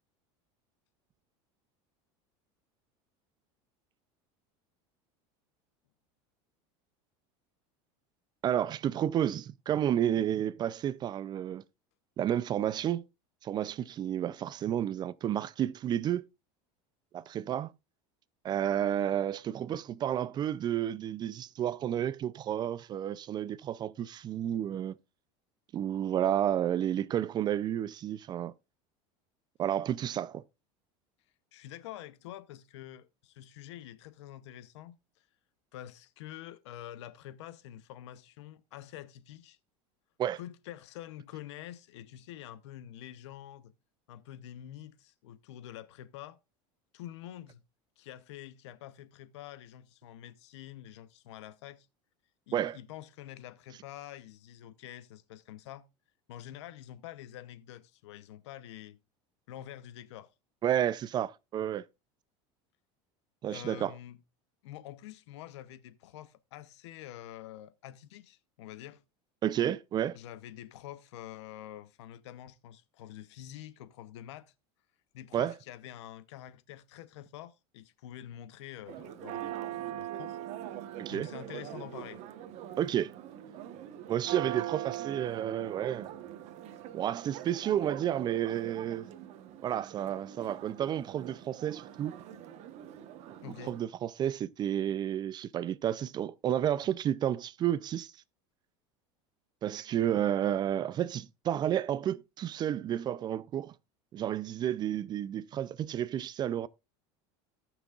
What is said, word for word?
Alors, je te propose, comme on est passé par le- la même formation, formation qui bah, forcément nous a un peu marqué tous les deux, la prépa, euh, je te propose qu'on parle un peu de, des des histoires qu'on a eues avec nos profs, euh, si on a eu des profs un peu fous, euh, ou voilà, euh, les- l'école qu'on a eue aussi, enfin, voilà, un peu tout ça, quoi. Je suis d'accord avec toi parce que ce sujet, il est très très intéressant parce que euh, la prépa, c'est une formation assez atypique. Ouais, Peu de personnes connaissent et tu sais, il y a un peu une légende, un peu des mythes autour de la prépa. Tout le monde qui a fait, qui a pas fait prépa, les gens qui sont en médecine, les gens qui sont à la fac, ils, ouais, ils pensent connaître la prépa, ils se disent OK, ça se passe comme ça. Mais en général, ils n'ont pas les anecdotes, tu vois, ils n'ont pas les l'envers du décor. ouais, c'est ça. Ouais, ouais, ouais, je suis d'accord. Euh, moi- en plus, moi, j'avais des profs assez euh, atypiques, on va dire. Ok, ouais, J'avais des profs, euh, enfin, notamment, je pense, profs de physique, aux profs de maths, des profs ouais, qui avaient un caractère très très fort et qui pouvaient le montrer euh, lors de leurs leurs cours. Donc, c'est ok, intéressant d'en parler. ok. Moi aussi, j'avais des profs assez, euh, ouais, bon, assez spéciaux, on va dire, mais voilà, ça, ça va, quoi. Notamment mon prof de français, surtout. Mon Ok. prof de français, c'était, je sais pas, il était assez, spé- on avait l'impression qu'il était un petit peu autiste, parce que, euh, en fait, il parlait un peu tout seul, des fois, pendant le cours. Genre, il disait des, des, des phrases, en fait, il réfléchissait à l'oral.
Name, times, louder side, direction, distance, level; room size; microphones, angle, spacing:
voice 1, 8.4-11.6 12.2-13.1 13.4-16.3 17.1-17.7 18.4-25.0 25.7-28.5 29.6-30.4 40.2-40.4 52.5-52.8 60.6-61.8 63.4-63.9 69.4-70.2 75.3-75.5 81.0-81.3 82.8-83.1 84.1-86.1 86.9-89.1 89.6-92.2 93.7-98.1 99.6-103.7 104.1-106.7, right 10 dB, 30° right, 0.4 m, -31 dB
voice 2, 31.5-35.0 35.7-39.6 40.4-43.7 44.1-46.4 46.9-47.6 48.0-51.9 52.5-55.8 56.3-59.0 59.5-60.3 63.5-64.2 64.6-69.0 70.1-74.5 75.1-80.4 81.1-82.2 93.4-93.8, left 12 dB, 85° left, 0.8 m, -47 dB
Church bell, 78.8-93.8, right 12 dB, 50° right, 1.1 m, -42 dB
18.0 x 6.0 x 2.4 m
supercardioid pair, 130°, 14 cm